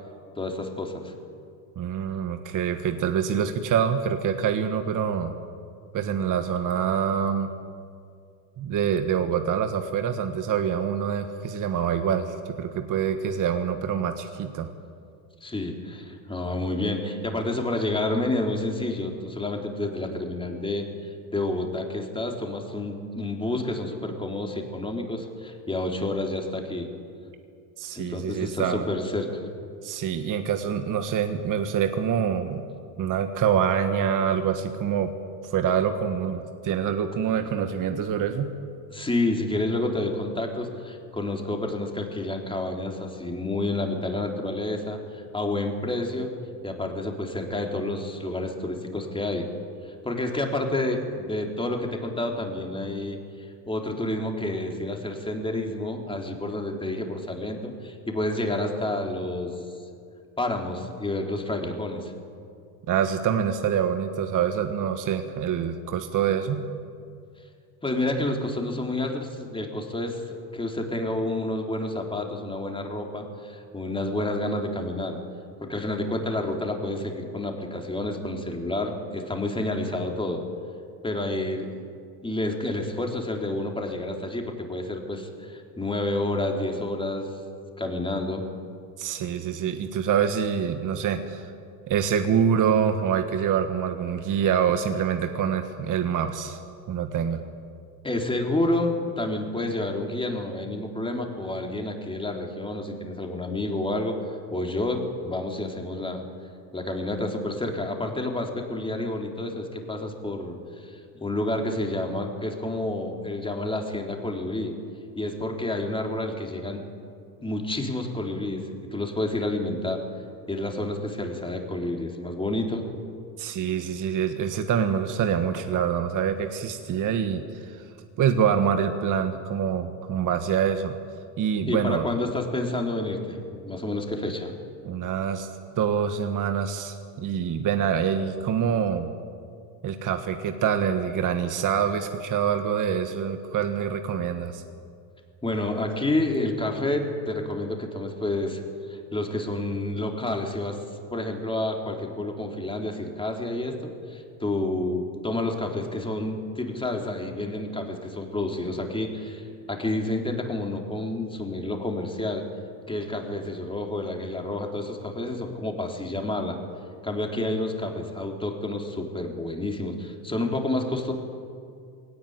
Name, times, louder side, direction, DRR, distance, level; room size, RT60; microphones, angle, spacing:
voice 1, 0.4-1.1 15.4-26.9 27.9-29.4 38.9-46.3 46.6-49.5 49.8-59.5 60.4-62.1 67.8-75.2 75.6-80.4 81.0-81.8 82.2-87.5 87.8-88.4 98.0-104.2 104.5-106.2 106.7-110.5 110.8-114.7 115.2-116.8 117.4-118.6 118.9-120.0 120.5-122.9 131.7-134.5 145.4-148.6 148.9-150.8 151.1-162.4 162.9-166.6 167.0-171.1, left 2 dB, 10° left, 2 dB, 3.6 m, -29 dB
voice 2, 1.8-5.3 5.9-7.5 8.6-14.7 27.8-28.9 29.8-32.7 33.0-35.1 35.4-38.5 62.9-66.6 89.0-91.5 91.9-96.6 96.9-97.4 123.4-127.8 128.2-130.9 131.4-132.0 134.8-135.5 135.8-139.1 139.8-144.6, right 8 dB, 40° right, 7 dB, 1.5 m, -25 dB
20.5 x 18.0 x 9.6 m, 2.4 s
supercardioid pair, 100°, 50 cm